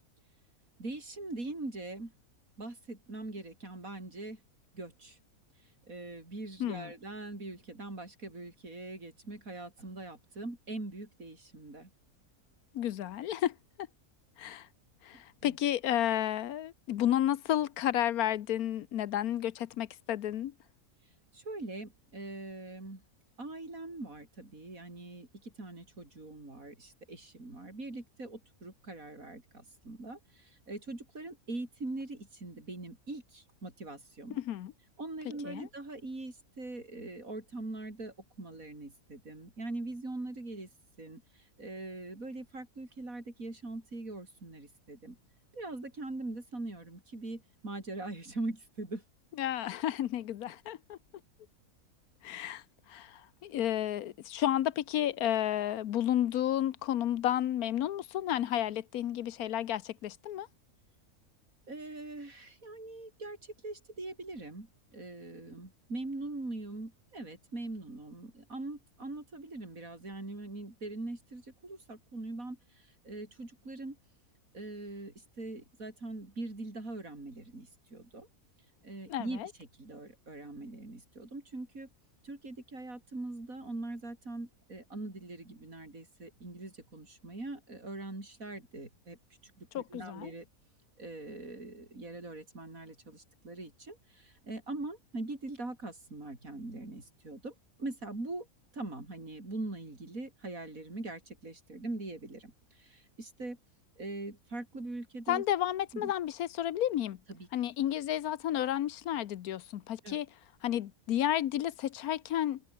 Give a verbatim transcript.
Değişim deyince bahsetmem gereken bence göç. Eee, bir Hımm. yerden, bir ülkeden başka bir ülkeye geçmek hayatımda yaptığım en büyük değişimdi. Güzel. Peki, eee, buna nasıl karar verdin? Neden göç etmek istedin? Şöyle, emm, ailem var tabii, yani iki tane çocuğum var, işte, eşim var. Birlikte oturup karar verdik aslında. Eee, çocukların eğitimleri içindi benim ilk Hı motivasyonum. hı. Onların böyle Peki. daha iyi, işte, eee, ortamlarda okumalarını istedim. Yani vizyonları gelişsin, eee, böyle farklı ülkelerdeki yaşantıyı görsünler istedim. Biraz da kendim de sanıyorum ki bir macera yaşamak istedim. Ya, ne güzel. Eee, şu anda peki, eee, bulunduğun konumdan memnun musun? Yani hayal ettiğin gibi şeyler gerçekleşti mi? Eee, yani gerçekleşti diyebilirim. Emm, memnun muyum? Evet, memnunum. Anlat anlatabilirim biraz. Yani, hani, derinleştirecek olursak konuyu ben, eee, çocukların, eee, işte, zaten bir dil daha öğrenmelerini istiyordum. Eee, iyi bir Evet. şekilde öğre öğrenmelerini istiyordum. Çünkü Türkiye'deki hayatımızda onlar zaten, eee, ana dilleri gibi neredeyse İngilizce konuşmayı, eee, öğrenmişlerdi hep Çok küçüklüklerinden güzel. beri, eee, yerel öğretmenlerle çalıştıkları için. Eee, ama, hani, bir dil daha katsınlar kendilerine istiyordum. Mesela bu tamam, hani, bununla ilgili hayallerimi gerçekleştirdim diyebilirim. İşte, eee, farklı bir ülkede Sen ok devam Hı hı. etmeden bir şey sorabilir miyim? Tabii ki. Hani, İngilizceyi zaten öğrenmişlerdi diyorsun. Evet. Peki, hani, diğer dili seçerken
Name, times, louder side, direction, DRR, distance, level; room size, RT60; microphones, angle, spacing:
voice 1, 0.8-2.1 2.6-4.4 4.7-5.2 5.9-11.9 15.4-15.6 21.3-23.0 23.4-34.4 35.0-40.7 41.0-45.2 45.5-49.0 61.7-74.0 74.5-78.3 78.8-81.9 82.2-89.2 89.4-90.5 91.0-98.5 98.7-103.6 104.0-105.4 105.9-106.1 107.3-107.5 110.0-110.2, right 2 dB, 65° right, 5.9 m, -42 dB
voice 2, 6.6-6.9 12.7-13.5 14.4-14.7 15.0-20.5 34.3-34.7 35.4-35.7 49.4-51.0 52.2-52.6 52.9-60.5 79.1-79.5 89.7-90.3 105.3-107.2 107.5-110.3 110.6-112.6, left 11 dB, 80° left, 1.3 m, -31 dB
open air
omnidirectional pair, 1.5 m